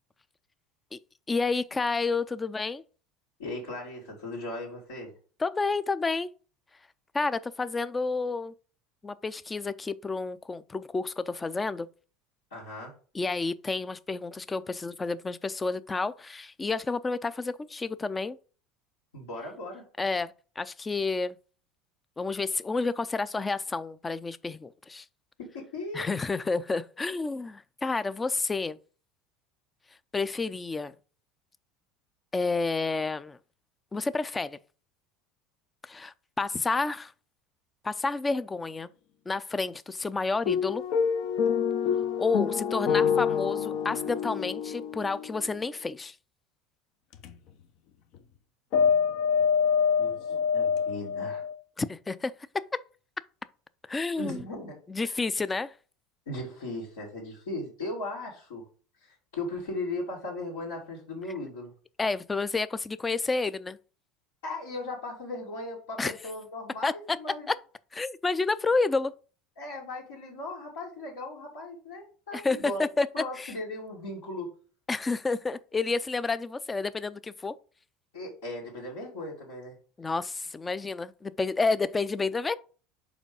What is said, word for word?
E, e aí, Caio, tudo bem? E aí, Clarissa, tudo jóia e você? Tô bem, tô bem. Cara, tô fazendo uma pesquisa aqui para um, para um curso que eu tô fazendo. Aham. E aí tem umas perguntas que eu preciso fazer para umas pessoas e tal. E eu acho que eu vou aproveitar e fazer contigo também. Bora, bora. É, acho que vamos ver se, vamos ver qual será a sua reação para as minhas perguntas. Cara, você preferia, é, você prefere passar passar vergonha na frente do seu maior ídolo ou se tornar famoso acidentalmente por algo que você nem fez? Puxa vida. Difícil, né? Difícil, essa é difícil. Eu acho que eu preferiria passar vergonha na frente do meu ídolo. É, pelo menos você ia conseguir conhecer ele, né? É, e eu já passo vergonha pra pessoas normais, mas Imagina pro ídolo. é, vai que ele, não, rapaz, que legal, rapaz, né? Tá de boa. Pronto, criaria um vínculo. Ele ia se lembrar de você, né? Dependendo do que for. E- É, depende da vergonha também, né? Nossa, imagina. Depende, é, depende bem da ver.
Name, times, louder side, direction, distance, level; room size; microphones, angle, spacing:
voice 1, 1.3-2.8 5.4-6.3 7.1-8.5 9.0-11.9 13.1-18.4 20.0-21.4 22.2-25.0 25.9-28.8 30.1-30.9 32.3-33.4 33.9-34.6 35.8-37.1 37.8-38.9 39.3-40.8 42.2-46.2 51.8-52.3 53.9-54.4 54.9-55.7 62.0-63.8 66.0-66.1 66.8-67.2 67.5-67.6 67.9-69.1 72.3-73.1 73.4-73.5 74.9-77.5 80.0-82.6, left 3 dB, 20° left, 0.5 m, -30 dB
voice 2, 3.4-5.1 12.5-12.9 19.1-19.8 25.4-26.1 50.0-51.4 54.1-54.8 55.1-55.2 56.3-58.6 59.0-61.7 64.4-67.5 69.6-72.8 73.1-74.5 78.1-79.8, left 2 dB, 75° left, 2.5 m, -37 dB
sound 1, 40.5-45.5 47.1-47.3 48.7-51.5, left 7 dB, 60° left, 0.8 m, -26 dB
5.1 x 4.6 x 5.1 m
hypercardioid pair, 75°, 0 cm